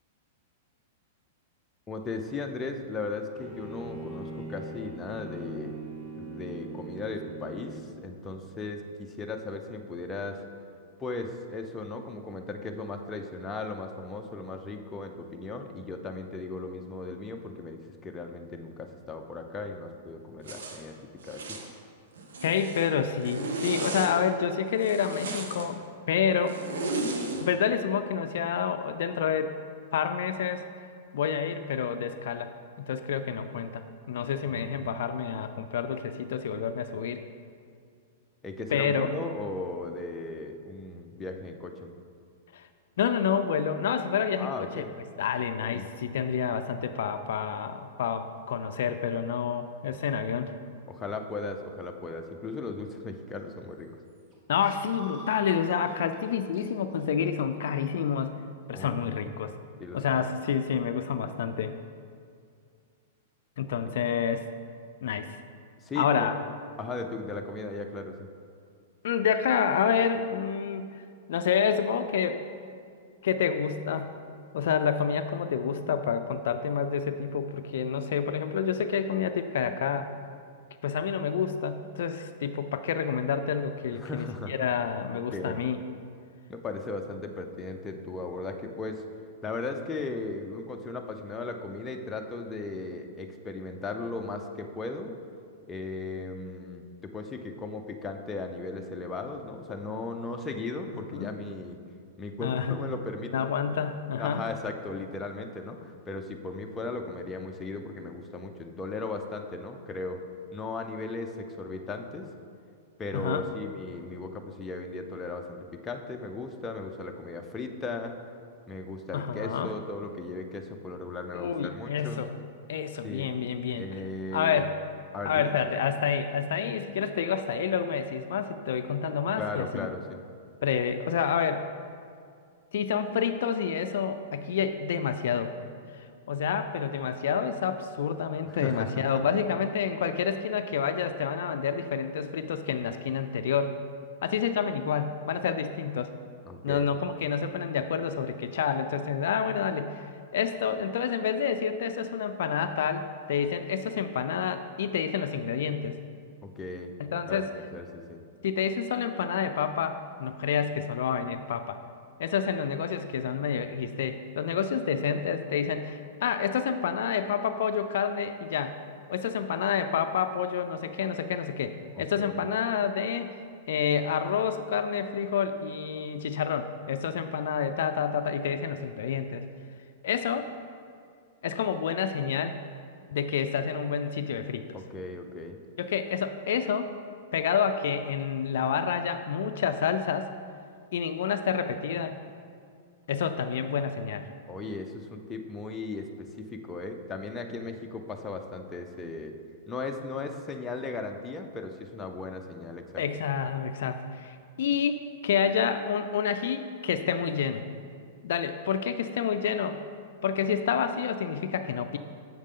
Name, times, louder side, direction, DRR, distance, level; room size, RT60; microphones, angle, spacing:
voice 1, 1.9-5.7 6.1-10.4 11.0-21.6 34.5-34.9 38.4-41.9 44.4-44.9 45.7-45.9 50.9-53.9 58.7-59.1 59.8-60.0 65.8-66.3 66.8-68.3 83.9-84.5 85.1-85.6 86.5-89.0 89.4-95.1 95.7-101.8 102.2-103.5 104.2-110.2 110.5-112.3 113.0-118.1 118.7-122.3 123.0-123.3 123.8-124.6 125.1-125.9 129.4-130.2 138.5-139.2 146.5-146.9 156.4-156.9 157.3-158.2 172.0-172.4 184.7-185.6 194.5-199.4 199.7-203.0, left 3 dB, 15° left, 4 dB, 0.6 m, -37 dB
Bowed string instrument, 3.3-8.1, right 2 dB, 10° right, 1.5 m, -41 dB
Zipper (clothing), 20.4-20.8 21.2-21.7 22.2-22.9 23.2-24.1 24.8-25.7 26.5-27.5, right 2 dB, 85° right, 0.9 m, -34 dB
voice 2, 22.4-25.8 26.1-26.6 27.4-29.6 29.9-30.6 31.1-32.5 32.8-37.2 38.7-39.1 42.5-42.7 43.0-44.8 45.2-50.5 54.5-58.4 58.7-59.5 59.9-61.7 63.6-64.5 65.0-65.4 66.0-66.4 69.0-71.0 71.3-72.4 73.2-74.2 74.5-80.1 80.8-85.8 101.1-101.3 102.4-102.8 103.3-104.4 113.1-113.4 119.1-119.7 121.3-122.3 122.7-123.9 124.3-124.7 125.3-129.9 130.6-131.7 132.7-135.5 136.0-143.8 144.2-146.1 146.6-156.0 157.0-157.5 158.4-161.8 162.2-168.8 169.1-173.4 173.7-179.4 180.0-180.5 181.4-182.6 183.1-184.7 185.8-186.9 187.3-190.3 190.9-192.2 193.1-194.3 203.0-207.6 208.2-209.8 210.2-212.0, left 7 dB, 70° left, 10 dB, 0.3 m, -28 dB
sound 1, 53.8-54.3 54.6-55.7 56.1-56.3 56.5-57.9, left 1 dB, 30° right, 1.5 m, -50 dB
7.5 x 6.4 x 3.7 m, 2.3 s
hypercardioid pair, 135°, 0 cm